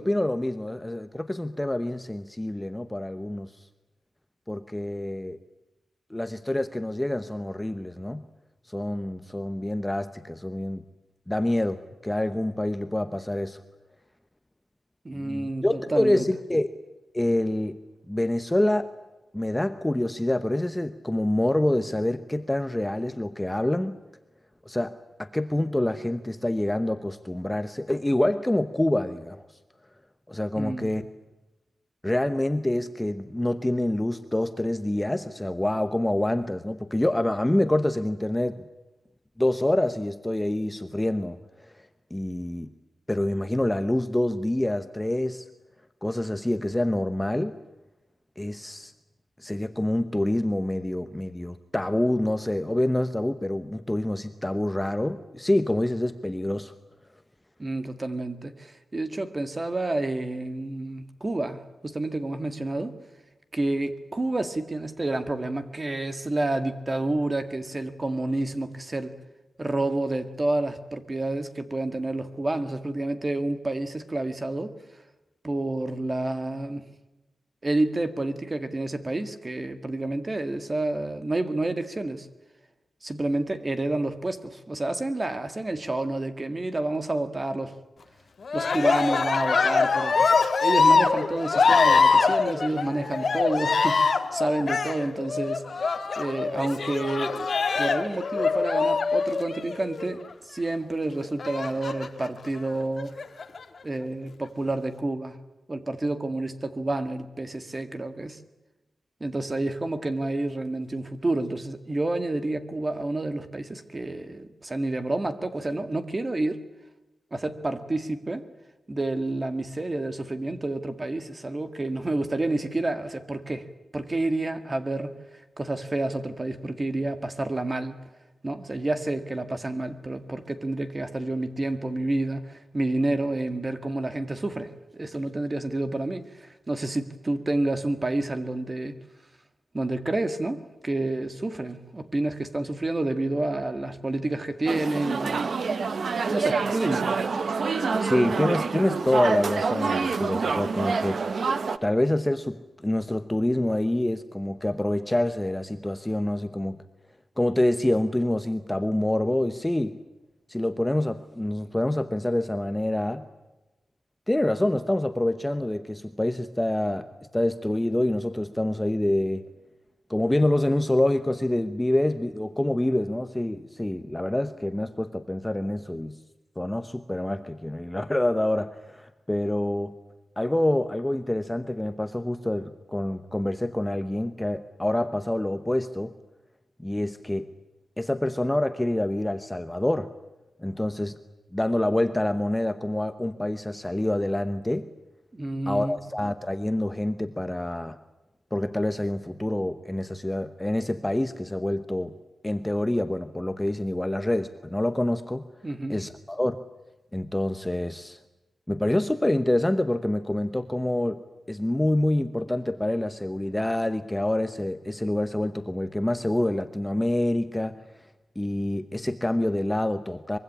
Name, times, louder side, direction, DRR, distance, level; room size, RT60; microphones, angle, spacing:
voice 1, 0.0-3.5 4.5-5.4 6.1-8.3 8.7-10.8 11.3-13.6 15.1-16.7 17.1-17.8 18.1-18.9 19.3-24.0 24.7-29.4 30.3-31.0 32.0-38.6 39.4-41.4 41.7-41.8 42.1-42.7 43.1-45.4 46.0-47.6 48.4-48.9 49.4-56.7 148.0-151.2 151.8-156.8 157.4-160.0 160.5-163.3 164.3-167.1 167.3-169.4 170.1-176.2 176.6-179.9 180.4-186.1 186.8-187.5 188.0-190.1 190.6-191.2 191.5-194.9 195.7-198.0 198.5-202.1 202.4-205.5 205.9-206.6 207.1-208.2 208.7-211.2 211.5-217.9 218.4-220.4, left 1 dB, 10° left, 9 dB, 0.9 m, -26 dB
voice 2, 15.0-16.2 30.6-30.9 57.6-63.0 63.5-69.1 69.6-74.7 75.4-76.8 77.6-82.3 83.0-87.7 88.5-95.6 95.9-97.5 97.8-103.1 103.8-105.4 105.7-108.4 109.2-116.6 117.3-118.5 118.9-123.7 123.9-125.2 125.6-128.0 128.4-139.0 139.7-145.6 146.3-147.0 195.3-196.0 205.6-206.0, right 2 dB, 25° right, 10 dB, 1.9 m, -29 dB
Cheering, 88.4-100.1 101.4-102.3 103.0-103.6, left 4 dB, 50° left, 1.8 m, -23 dB
sound 1, 144.7-151.8, right 4 dB, 55° right, 1.1 m, -27 dB
24.5 x 23.0 x 8.7 m, 1.0 s
wide cardioid pair, 165°, 0 cm